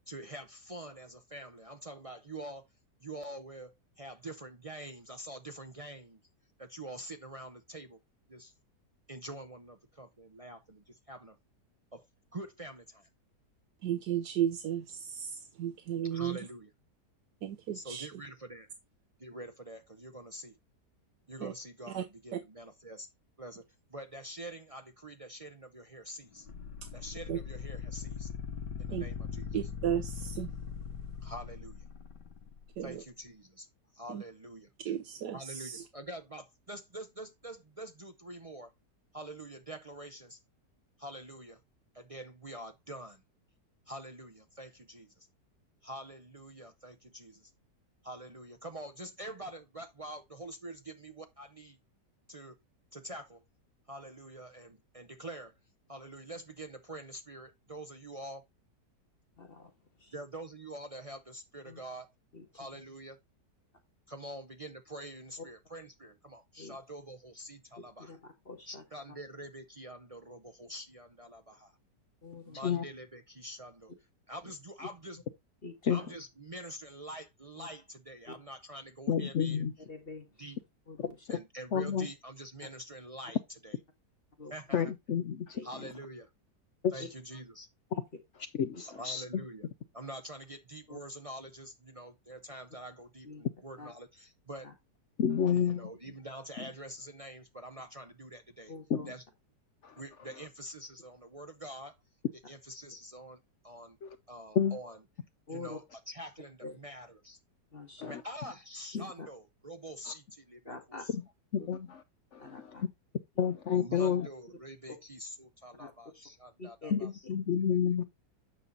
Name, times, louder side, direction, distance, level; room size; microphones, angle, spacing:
voice 1, 0.1-2.6 3.0-6.2 6.6-8.0 8.3-8.5 9.1-11.4 11.9-12.1 12.3-13.1 16.1-16.7 17.7-18.7 19.2-20.6 21.3-23.1 23.4-23.6 23.9-26.5 26.9-28.3 28.8-29.7 31.2-31.8 32.8-33.7 33.9-34.7 35.3-38.7 39.1-40.4 41.0-41.6 41.9-43.2 43.9-45.3 45.8-47.5 48.0-51.8 52.3-52.6 52.9-53.4 53.9-55.5 55.9-58.4 60.1-62.1 62.5-63.2 64.1-68.2 68.7-71.7 72.4-73.9 74.3-75.2 75.9-79.8 80.4-80.6 81.3-83.8 84.5-84.9 85.6-86.3 86.9-87.7 88.8-89.7 89.9-94.7 95.5-98.7 99.0-99.3 100.0-102.0 102.3-104.0 104.3-105.1 105.5-107.4 108.0-111.2 113.7-117.4 117.7-117.8, right 1 dB, 35° right, 0.5 m, -46 dB
voice 2, 13.8-16.5 17.4-18.1 21.4-21.5 21.9-22.0 22.3-22.4 27.3-27.4 28.9-29.0 29.5-30.5 32.8-33.0 34.1-34.2 34.8-35.8, right 10 dB, 75° right, 1.3 m, -34 dB
sound 1, 26.5-32.6, left 6 dB, 80° left, 1.7 m, -40 dB
voice 3, 59.4-59.7 60.0-60.1 61.6-61.8 62.3-62.4 64.2-64.3 65.4-65.5 66.6-66.8 67.8-69.2 72.2-72.8 74.4-74.5 75.6-76.1 77.6-77.7 78.3-78.4 79.9-80.5 80.9-81.2 84.4-84.5 85.5-85.9 87.0-87.1 90.9-91.0 93.2-93.4 93.8-93.9 94.6-94.7 98.7-99.1 105.5-105.8 106.6-106.8 107.7-108.2 108.9-109.3 110.6-111.1 111.6-111.7 112.4-112.8 114.9-115.0 115.8-115.9 116.6-116.9 117.2-117.3, left 3 dB, 35° left, 1.7 m, -46 dB
voice 4, 79.1-79.7 81.7-82.1 84.7-85.6 86.8-87.0 88.6-89.4 95.2-95.9 98.9-99.0 99.8-99.9 104.0-104.1 104.5-104.8 108.0-108.2 108.9-109.1 110.1-110.2 111.1-111.2 111.5-111.9 112.3-112.9 113.4-114.3 116.9-118.0, left 7 dB, 60° left, 0.8 m, -30 dB
8.9 x 5.6 x 3.9 m
omnidirectional pair, 1.8 m